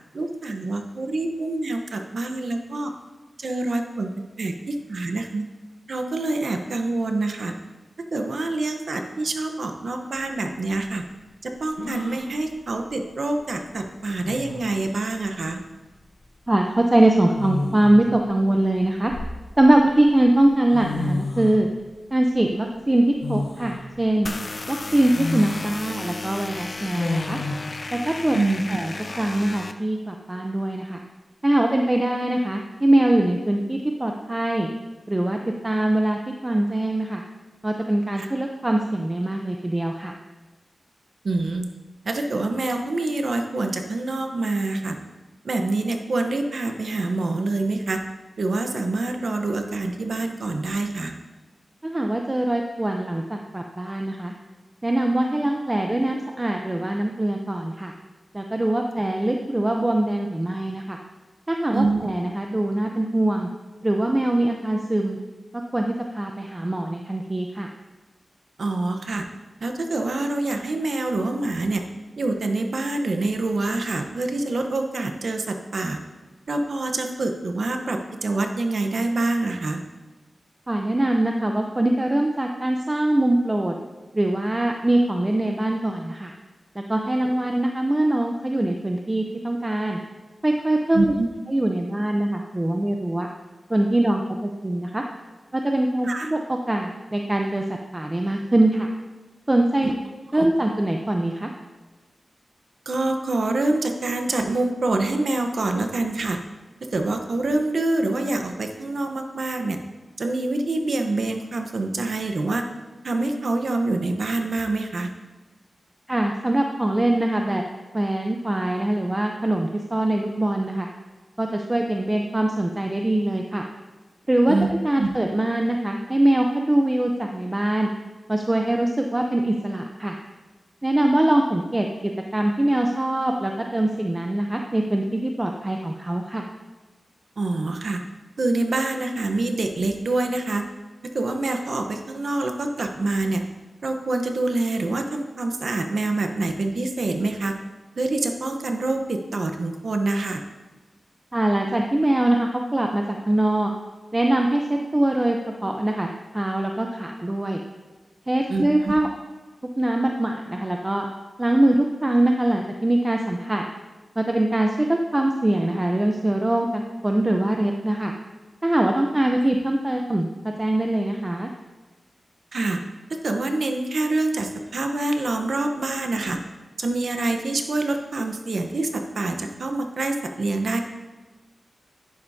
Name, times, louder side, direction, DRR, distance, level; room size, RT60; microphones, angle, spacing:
voice 1, 0.1-2.9 3.4-4.1 4.4-5.4 5.9-7.5 8.1-11.0 11.4-15.6 28.3-28.6 38.2-38.3 41.2-41.7 42.0-45.0 45.4-48.0 48.4-51.2 61.7-62.1 68.6-69.2 69.6-71.8 72.2-76.0 76.5-79.8 90.9-91.3 96.0-96.3 100.3-100.5 102.9-106.4 106.9-109.8 110.2-112.6 113.0-115.1 124.5-124.7 125.0-125.1 137.4-138.0 138.4-140.7 141.1-143.4 143.8-147.5 148.0-150.4 158.5-158.9 172.5-172.8 173.1-176.4 176.8-180.8, right 2 dB, 75° right, 5 dB, 0.9 m, -26 dB
sound 1, 10.2-10.3 11.8-12.3 13.8-13.9 14.2-14.7 16.0-16.3 17.3-18.1 18.8-19.8 20.5-20.6 20.7-21.6 23.2-23.8 24.3-24.4 25.1-25.6 27.0-27.6, left 2 dB, 85° left, 3.1 m, -29 dB
voice 2, 16.5-19.1 19.6-21.7 22.1-24.3 24.7-27.4 27.9-28.4 28.7-31.0 31.4-34.7 35.1-35.4 35.6-37.2 37.6-40.1 51.8-54.3 54.8-57.9 58.3-61.0 61.5-63.5 63.8-65.2 65.5-67.7 80.7-83.8 84.1-86.3 86.8-90.0 90.4-91.1 91.5-93.3 93.7-95.0 95.5-98.9 99.5-99.9 100.3-101.5 116.1-117.6 117.9-120.9 121.4-123.6 124.3-124.6 124.8-127.9 128.3-130.2 130.8-136.4 151.3-153.7 154.1-155.4 155.6-157.6 158.3-159.1 159.8-161.0 161.4-163.6 164.2-168.1 168.6-171.5, right 1 dB, 25° right, 2 dB, 0.7 m, -22 dB
sound 2, 24.3-29.7, left 3 dB, 55° left, 0.5 m, -34 dB
10.5 x 9.6 x 2.8 m, 1.2 s
cardioid pair, 60°, 0 cm